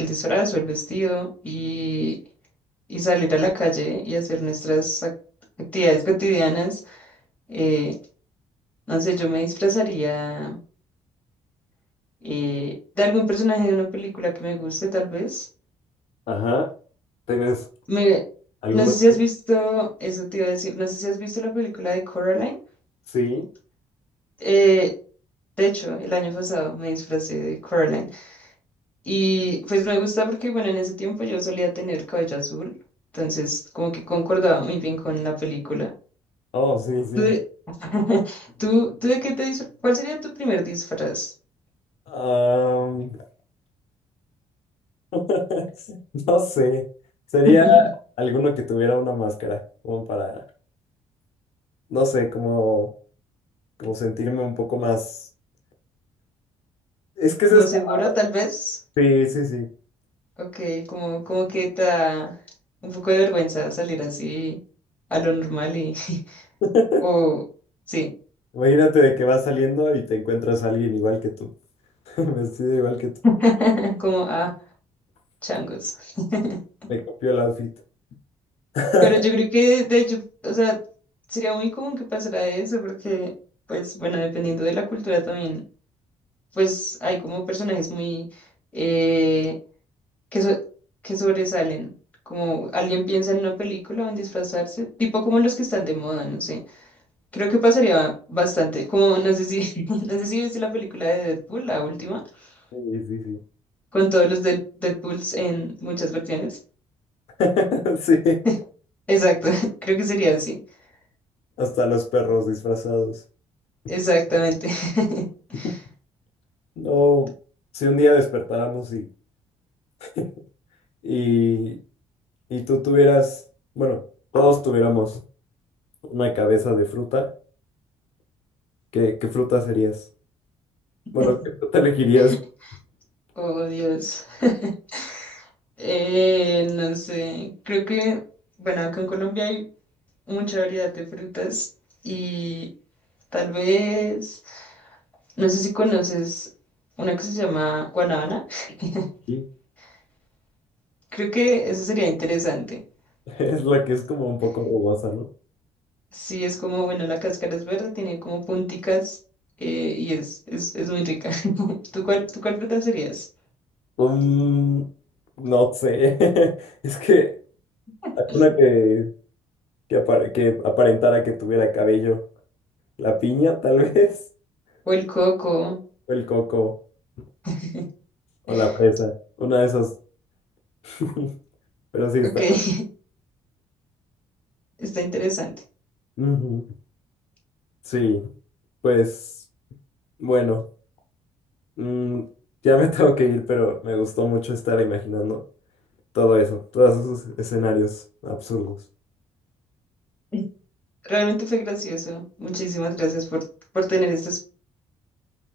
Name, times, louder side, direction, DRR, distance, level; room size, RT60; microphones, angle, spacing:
voice 1, 0.0-2.2 2.9-5.1 5.7-7.1 7.5-7.9 8.9-10.6 12.2-15.5 17.9-18.2 18.7-22.6 24.4-24.9 25.6-28.5 29.1-32.7 33.1-35.9 37.2-37.4 37.8-41.3 47.5-47.7 57.5-58.8 60.4-62.3 62.8-64.6 65.1-66.4 67.0-67.4 67.9-68.1 73.2-74.5 75.4-76.6 79.0-80.8 81.3-83.3 83.7-85.6 86.5-88.3 88.7-89.5 90.3-90.6 91.0-91.9 92.3-96.6 97.3-102.2 103.9-106.6 108.4-108.5 109.1-110.6 113.9-115.8 131.2-131.3 133.4-135.5 135.8-138.2 138.6-139.6 140.3-141.7 142.0-142.7 143.3-144.7 145.4-146.5 147.0-149.1 151.1-152.8 156.1-159.2 159.6-163.3 168.0-168.4 174.9-175.8 177.4-177.9 178.5-178.7 182.2-182.8 184.8-185.5 200.3-200.4 201.1-203.4 203.7-204.4, right 1 dB, 15° left, -3 dB, 2.1 m, -23 dB
voice 2, 16.3-16.7 17.3-17.6 18.6-18.9 23.1-23.5 36.5-37.3 42.1-43.2 45.1-46.0 46.3-46.8 47.3-47.8 48.2-49.6 49.8-50.4 51.9-52.9 53.8-55.3 57.2-58.0 59.0-59.7 66.6-67.0 68.5-71.5 72.1-73.1 76.9-77.7 78.7-79.1 102.7-103.4 107.4-108.4 111.6-113.2 115.6-115.7 116.8-117.3 117.7-119.1 120.2-120.3 121.0-121.8 122.5-123.4 123.8-124.0 124.3-125.2 126.1-127.3 128.9-130.0 131.1-131.3 131.7-132.4 149.3-149.4 153.3-155.3 164.0-164.9 165.4-167.3 168.3-169.1 169.9-172.2 173.0-174.1 176.1-176.7 178.5-179.1 179.4-179.9 180.8-181.3 181.9-182.3 186.2-186.6 187.9-188.2 188.8-189.2 190.2-190.6 191.8-192.3 192.6-195.4 196.1-198.7, left 2 dB, 75° left, 4 dB, 0.7 m, -20 dB
5.1 x 3.3 x 2.3 m, 0.38 s
cardioid pair, 125°, 11 cm